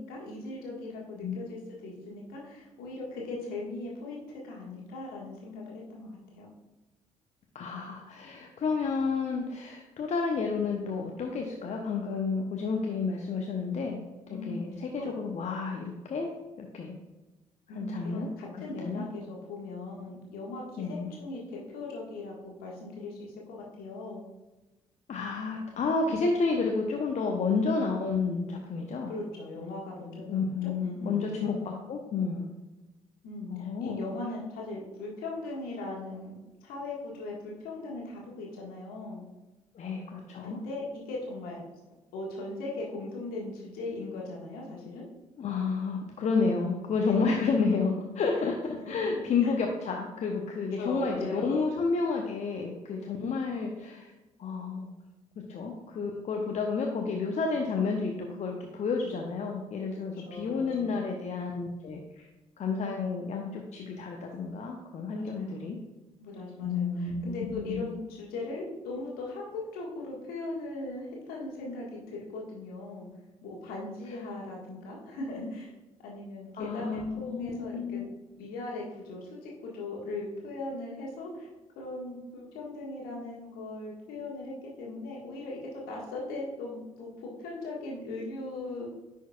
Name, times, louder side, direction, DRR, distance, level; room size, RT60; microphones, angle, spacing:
voice 1, 0.0-6.5 14.2-15.1 17.7-24.2 29.0-31.5 33.2-36.3 36.6-39.2 40.4-41.6 42.1-45.0 47.0-47.1 48.4-48.5 48.8-48.9 49.4-49.6 50.8-51.7 56.4-56.5 59.9-61.1 65.1-65.7 66.2-73.1 73.4-75.7 76.0-78.0 78.4-81.5 81.7-88.8, left 2 dB, 65° left, -3 dB, 1.7 m, -39 dB
voice 2, 7.5-14.0 14.3-17.0 17.7-19.0 20.8-21.1 25.1-29.1 30.3-32.5 33.5-34.0 39.7-40.6 45.4-54.1 54.4-54.9 55.5-62.3 62.6-65.8 66.6-67.9 76.6-78.0, left 4 dB, 45° left, 1 dB, 0.8 m, -31 dB
10.0 x 4.6 x 2.4 m, 1.1 s
figure-of-eight pair, 40°, 16 cm